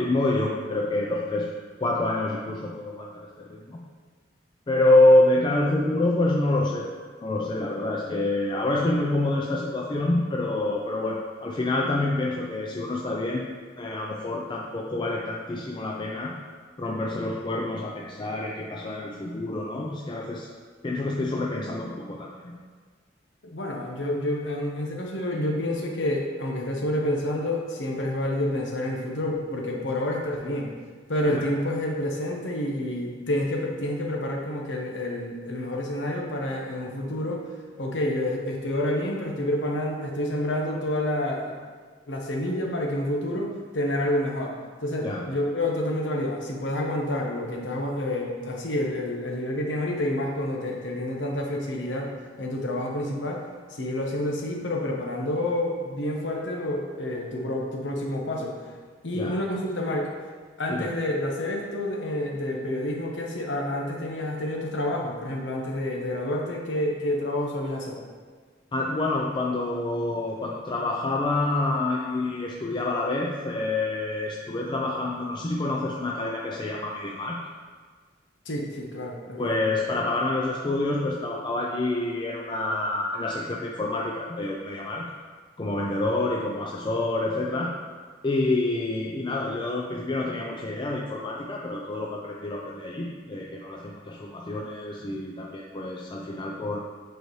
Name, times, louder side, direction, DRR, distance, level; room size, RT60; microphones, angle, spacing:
voice 1, 0.0-1.5 1.8-3.8 4.7-6.9 7.2-16.3 16.8-20.5 20.8-22.5 31.3-31.4 45.0-45.2 59.1-59.3 60.7-60.9 68.7-77.4 79.4-85.0 85.6-87.7 88.2-96.8, left 2 dB, 25° left, -2 dB, 0.4 m, -27 dB
voice 2, 23.4-30.7 31.1-37.4 37.8-41.5 42.1-53.4 53.7-58.6 59.0-60.1 60.6-68.0 78.5-79.6, left 1 dB, 85° left, 0 dB, 1.0 m, -28 dB
7.8 x 4.6 x 3.1 m, 1.5 s
head